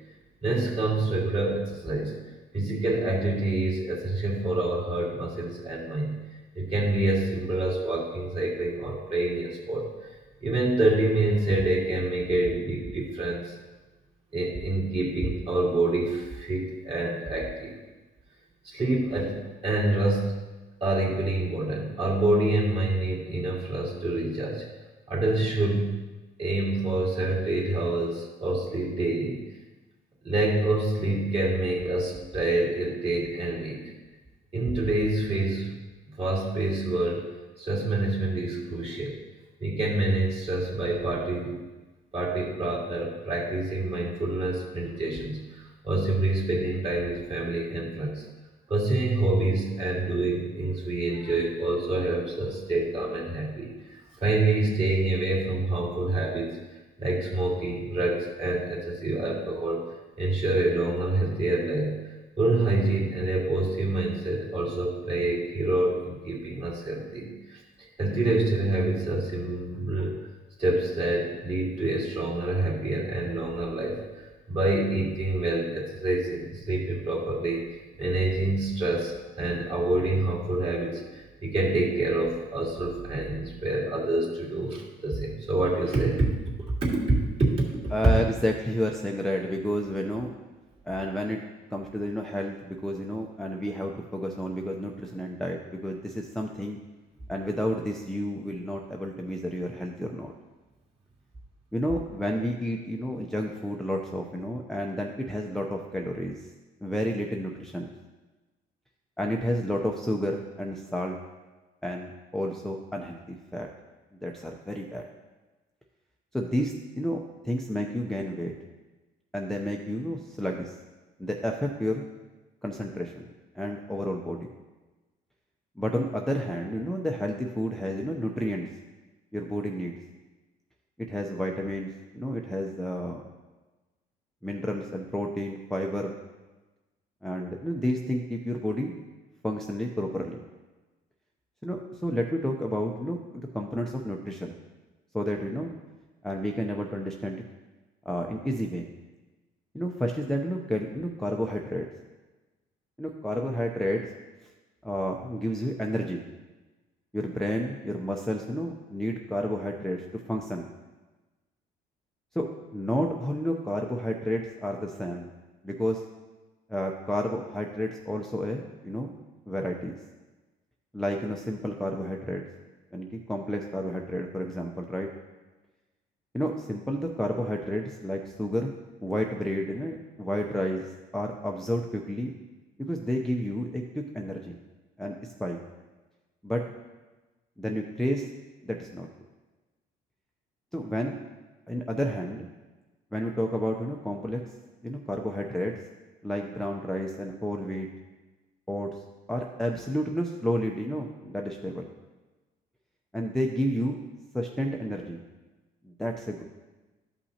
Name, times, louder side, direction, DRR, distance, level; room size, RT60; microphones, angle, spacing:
voice 1, 0.4-2.1 2.5-6.2 6.5-9.8 10.4-13.5 14.3-17.7 18.6-20.3 20.8-24.7 25.1-25.9 26.4-29.4 30.2-33.8 34.5-35.7 36.1-37.3 37.6-39.1 39.6-41.6 42.1-48.2 48.7-56.6 57.0-59.8 60.2-62.0 62.4-67.6 68.0-70.2 70.6-77.6 78.0-86.3 86.8-87.7 88.0-88.1, right 2 dB, 35° right, -4 dB, 2.8 m, -27 dB
voice 2, 87.9-90.3 90.8-91.4 91.7-96.8 97.3-100.3 101.7-106.5 106.8-107.9 109.2-111.2 111.8-113.7 114.2-115.1 116.3-118.5 119.3-120.7 121.2-122.0 122.6-123.3 123.5-124.5 125.8-128.7 129.3-129.9 131.1-131.9 132.1-133.2 134.4-136.1 137.2-138.9 139.4-140.4 141.6-144.5 145.1-145.7 146.2-147.4 148.1-148.9 149.7-151.9 153.0-154.0 154.8-156.2 157.1-160.7 162.3-162.5 162.7-165.3 165.6-166.0 166.7-169.1 169.5-170.0 170.9-172.4 172.9-175.1 176.3-178.7 179.0-180.9 181.1-182.3 182.8-184.6 185.0-185.1 185.4-185.6 186.4-186.6 187.6-188.3 188.6-189.1 190.7-191.1 191.7-192.5 193.1-194.4 194.8-195.7 196.2-197.9 198.7-198.9 199.3-201.9 203.1-204.0 204.3-205.2 205.8-206.4, equal, 5° left, 0 dB, 0.6 m, -31 dB
13.0 x 5.5 x 2.9 m, 1.2 s
cardioid pair, 110°, 17 cm